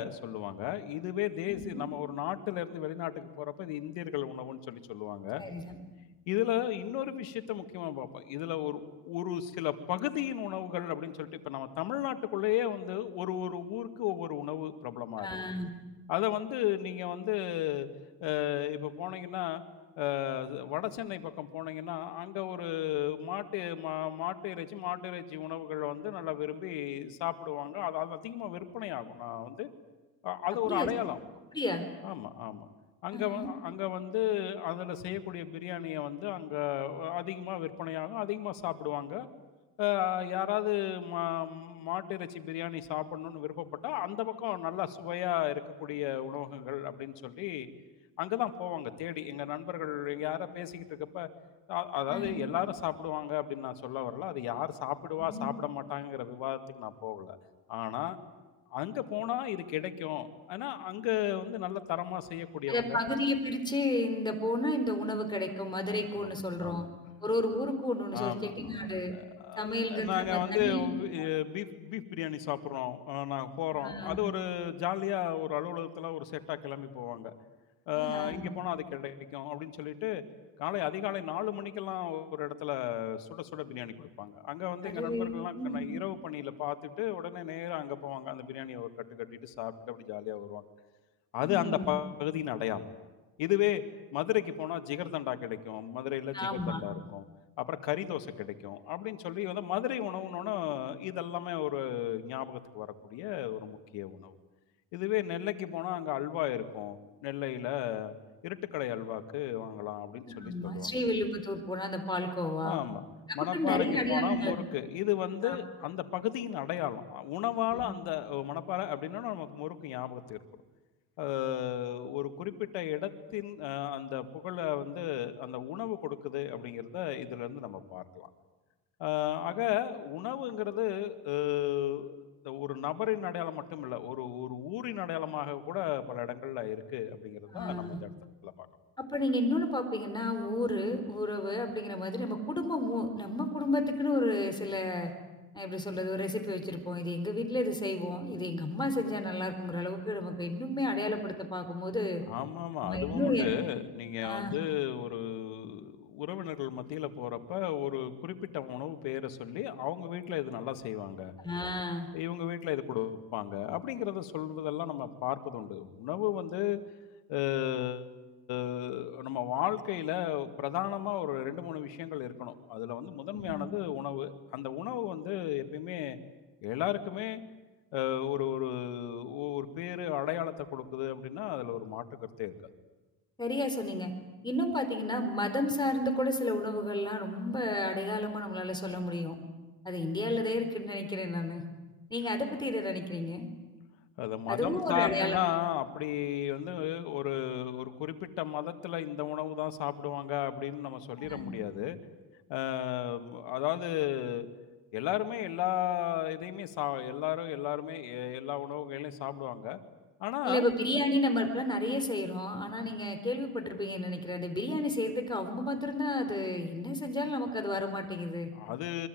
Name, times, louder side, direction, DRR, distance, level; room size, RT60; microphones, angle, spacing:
voice 1, 0.0-5.4 6.3-15.3 16.1-17.9 18.2-19.6 20.0-29.7 30.2-31.2 32.0-32.7 33.0-39.3 39.8-47.7 48.2-51.3 51.7-57.4 57.7-58.2 58.7-63.0 66.1-66.9 68.1-68.6 68.8-77.3 77.9-80.2 80.6-90.6 91.3-92.9 93.4-93.8 94.1-97.2 97.6-104.4 104.9-108.2 108.4-111.0 112.6-113.1 113.3-120.4 121.2-128.3 129.0-132.2 132.4-138.1 138.4-138.7 152.2-161.3 162.1-166.8 167.3-168.1 168.5-176.2 176.6-177.4 177.9-182.5 194.2-202.0 202.5-204.5 204.9-209.8 210.2-210.7 218.5-219.1, left 13 dB, 85° left, 8 dB, 2.1 m, -34 dB
voice 2, 1.5-1.8 5.4-5.8 15.2-15.7 30.7-30.9 31.5-31.8 33.1-33.5 52.1-52.4 55.2-55.5 62.7-66.9 67.2-69.1 69.6-70.9 71.2-71.3 73.7-74.2 77.9-78.5 84.8-85.8 91.4-92.0 96.3-96.8 110.3-112.8 113.4-114.6 115.4-115.6 117.7-117.8 137.5-138.0 139.0-145.1 145.5-152.2 152.8-153.5 154.2-154.5 161.4-162.1 173.3-173.5 183.4-184.1 184.4-189.4 189.8-191.6 192.1-193.5 194.5-195.4 201.2-201.5 210.4-218.5, left 1 dB, 10° left, 5 dB, 4.4 m, -32 dB
27.0 x 22.5 x 9.2 m, 1.1 s
cardioid pair, 120°, 42 cm